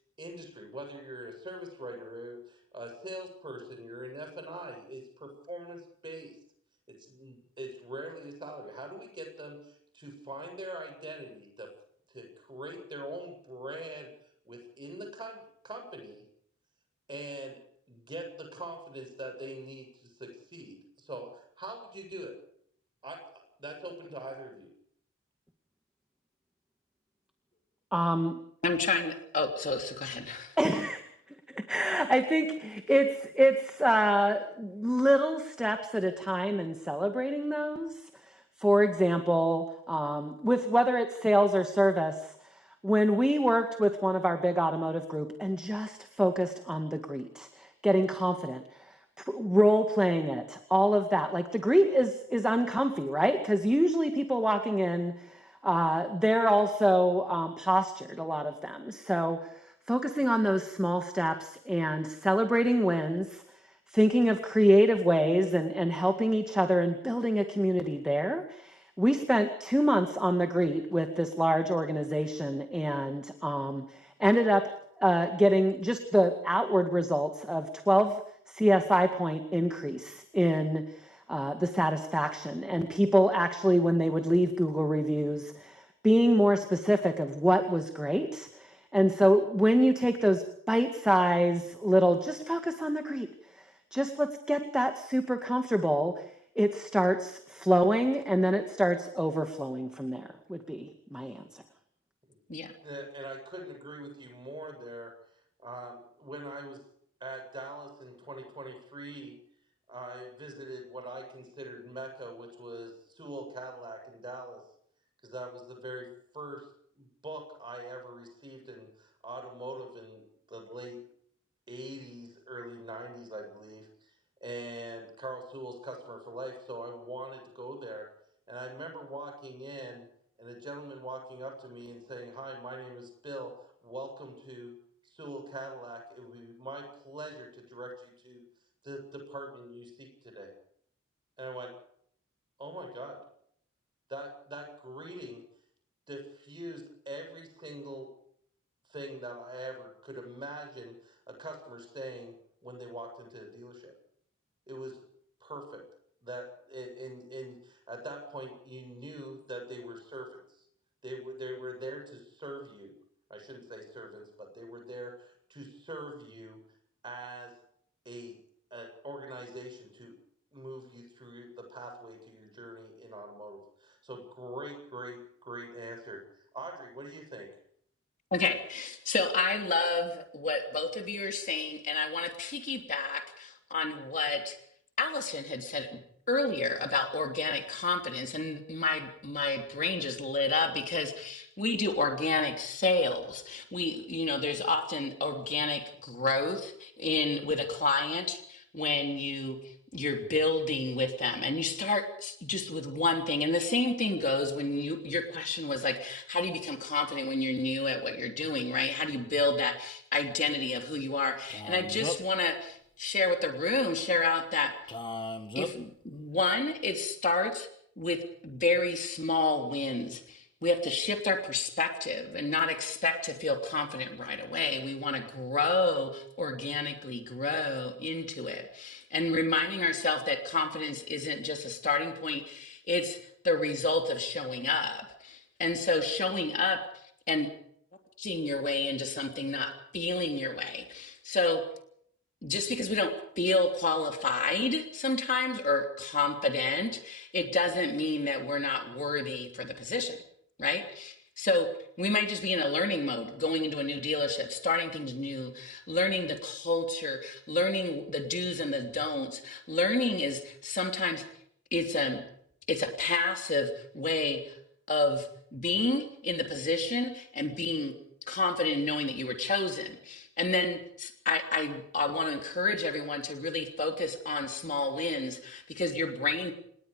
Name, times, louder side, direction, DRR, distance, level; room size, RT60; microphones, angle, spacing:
voice 1, 0.2-6.4 6.9-11.7 12.1-14.1 14.4-16.2 17.1-17.6 17.9-22.4 23.0-24.7 102.8-105.1 105.6-106.8 107.2-109.4 109.9-114.6 115.2-116.7 117.0-121.0 121.7-124.1 124.4-128.1 128.5-130.0 130.4-134.7 135.0-138.4 138.8-140.5 141.4-141.8 142.6-143.2 144.1-145.4 146.1-148.1 148.9-152.4 152.6-153.9 154.7-155.0 155.4-155.9 156.2-160.4 161.0-163.0 163.3-166.6 167.0-167.6 168.0-168.4 168.7-170.2 170.5-177.5, right 1 dB, 25° right, 5 dB, 7.9 m, -43 dB
voice 2, 27.9-28.4 30.6-31.0 31.7-37.9 38.6-42.3 42.8-48.6 49.3-59.5 59.9-63.4 63.9-74.7 75.0-78.2 78.5-93.3 93.9-96.3 96.6-101.4, equal, 5° right, 5 dB, 2.1 m, -26 dB
voice 3, 28.6-30.6 102.5-102.7 178.3-184.6 185.0-185.9 186.3-214.7 215.5-217.7 218.0-233.2 233.4-236.8 237.3-237.5 238.2-241.6 242.4-250.2 250.6-251.7 252.0-261.2 261.7-262.2 262.7-264.6 264.9-267.9 268.3-276.5, left 3 dB, 40° left, 5 dB, 3.2 m, -30 dB
Male speech man speaking, 211.5-212.4 214.9-215.7, left 2 dB, 25° left, 2.0 m, -36 dB
28.5 x 20.5 x 5.1 m, 0.65 s
head